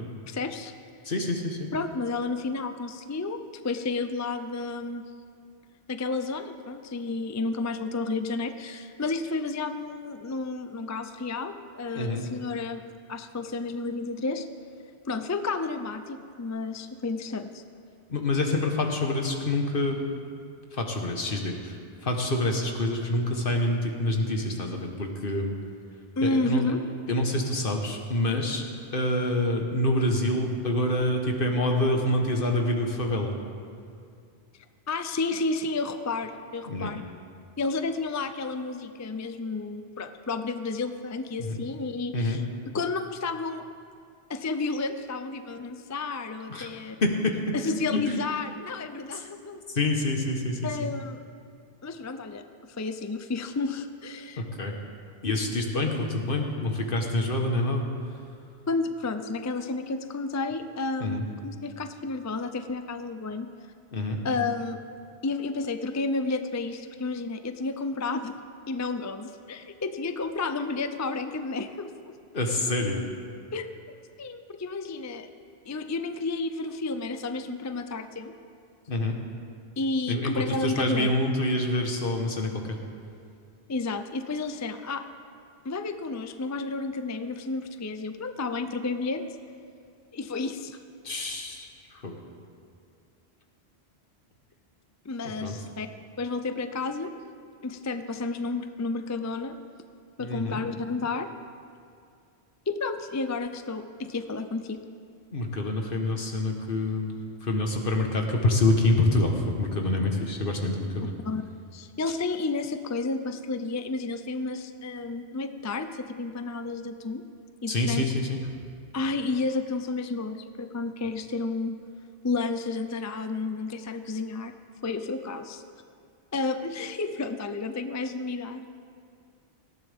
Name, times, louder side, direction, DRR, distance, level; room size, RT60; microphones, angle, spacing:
voice 1, 0.3-0.7 1.7-5.1 5.9-14.5 15.1-17.6 26.2-26.8 34.9-37.0 37.6-42.4 42.7-43.6 44.3-47.0 47.5-49.6 50.6-51.2 51.8-52.4 52.8-54.4 58.7-63.5 64.2-64.8 65.2-68.4 68.7-72.1 72.7-72.8 73.5-73.7 74.2-75.3 75.7-78.3 79.8-81.1 83.7-85.0 85.6-89.2 90.1-90.8 95.1-95.9 96.2-97.1 97.6-99.6 100.2-101.3 102.7-104.8 111.2-117.2 117.6-118.1 118.9-121.8 122.2-124.5 124.8-125.6 126.3-128.7, left 3 dB, 30° left, 9 dB, 0.3 m, -31 dB
voice 2, 1.0-1.7 11.9-12.2 18.1-20.0 20.7-21.8 22.0-25.5 26.2-26.6 27.1-28.6 28.9-33.3 36.7-36.9 41.4-41.6 42.1-42.4 46.5-46.7 47.0-48.1 49.7-50.9 54.4-54.7 55.2-57.8 61.0-61.2 63.9-64.2 72.3-73.0 78.9-79.2 80.1-82.8 91.0-91.7 91.9-92.1 95.2-95.6 100.2-100.6 105.3-107.1 107.4-111.1 117.7-118.4, left 1 dB, 55° left, 3 dB, 1.6 m, -27 dB
18.5 x 14.5 x 3.6 m, 2.3 s
omnidirectional pair, 1.1 m